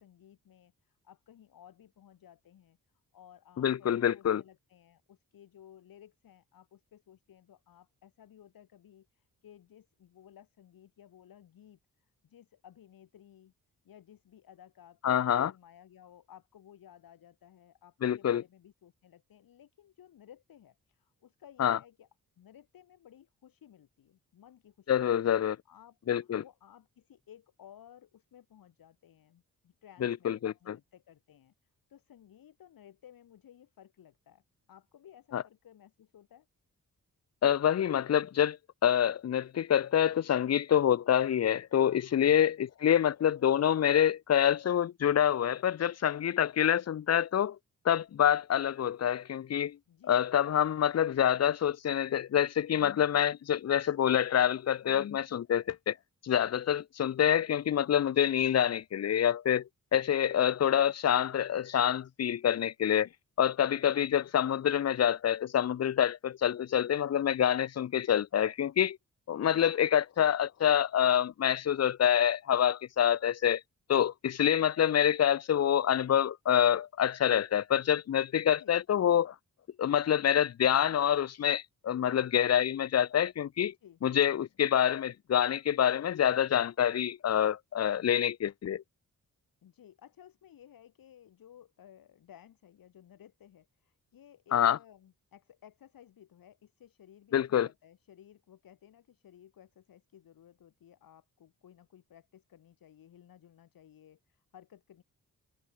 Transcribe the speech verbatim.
संगीत में आप कहीं और भी पहुँच जाते हैं और आप बिल्कुल, कहीं बिल्कुल। सोचने लगते हैं, उसके जो लिरिक्स हैं आप उस पे सोचते हैं, तो आप ऐसा भी होता है कभी कि जिस वो वाला संगीत या वो वाला गीत जिस अभिनेत्री या जिस भी अदाकार हाँ, को हाँ। फ़िल्माया गया हो, आपको वो याद आ जाता है, आप उसके बिल्कुल। बारे में भी सोचने लगते हैं। लेकिन जो नृत्य है, उसका ये हाँ। है कि नृत्य में बड़ी खुशी मिलती है, मन की खुशी ज़रूर, मिलती है। ज़रूर। आप बिल्कुल। वो आप किसी एक और उसमें पहुँच जाते हैं, ट्रांस में बिल्कुल, जब आप बिल्कुल। नृत्य करते हैं। तो संगीत और नृत्य में मुझे ये फ़र्क लगता है। आपको भी ऐसा हाँ। फ़र्क महसूस होता है? अ, वही मतलब जब अ, नृत्य करता है तो संगीत तो होता ही है, तो इसलिए इसलिए मतलब दोनों मेरे ख़्याल से वो जुड़ा हुआ है, पर जब संगीत अकेला सुनता है तो तब बात अलग होता है क्योंकि अ, जी। तब हम मतलब ज़्यादा सोचते नहीं थे, जैसे कि मतलब मैं जब वैसे बोला ट्रैवल करते वक़्त मैं सुनते थे। ज़्यादातर सुनते हैं क्योंकि मतलब मुझे नींद आने के लिए या फिर ऐसे अ, थोड़ा शांत अ, शांत फ़ील करने के लिए और कभी-कभी जब समुद्र में जाता है, तो समुद्र तट पर चलते-चलते मतलब मैं गाने सुन के चलता है क्योंकि मतलब एक अच्छा अच्छा अ, महसूस होता है हवा के साथ ऐसे, तो इसलिए मतलब मेरे ख़्याल से वो अनुभव अ, अच्छा रहता है। पर जब नृत्य करता जी। है तो वो मतलब मेरा ध्यान और उसमें अ, मतलब गहराई में जाता है क्योंकि जी। मुझे उसके बारे में गाने के बारे में ज़्यादा जानकारी अ अ, लेने के लिए। जी, अच्छा उसमें ये है कि जो अ, डांस है या जो नृत्य है, ये एक हाँ। एक्स एक्सरसाइज़ भी तो है, इससे शरीर भी अच्छा बिल्कुल। रहता है। शरीर वो कहते हैं ना कि शरीर को एक्सरसाइज़ की ज़रूरत होती है, आपको कोई ना कोई प्रैक्टिस करनी चाहिए, हिलना-जुलना चाहिए, हरकत करनी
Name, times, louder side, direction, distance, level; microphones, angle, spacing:
voice 1, 0.0-2.8 3.1-13.5 13.8-22.1 22.4-31.5 31.9-34.4 34.7-36.5 42.2-42.5 49.9-50.2 54.8-55.0 62.5-62.7 69.3-69.6 78.4-78.7 83.8-84.0 89.6-105.0, left 10 dB, 90° left, 3.6 m, -57 dB
voice 2, 3.6-4.4 15.0-15.5 18.0-18.4 21.6-21.8 24.9-25.6 26.1-26.4 30.0-30.5 35.3-35.4 37.4-38.6 38.8-42.5 42.8-47.6 47.8-49.8 50.1-56.0 56.2-59.6 59.9-63.1 63.4-69.0 69.3-73.6 73.9-79.3 79.8-83.7 84.0-88.8 94.5-94.8 97.3-97.7, left 9 dB, 50° left, 0.7 m, -26 dB
wide cardioid pair, 150°, 34 cm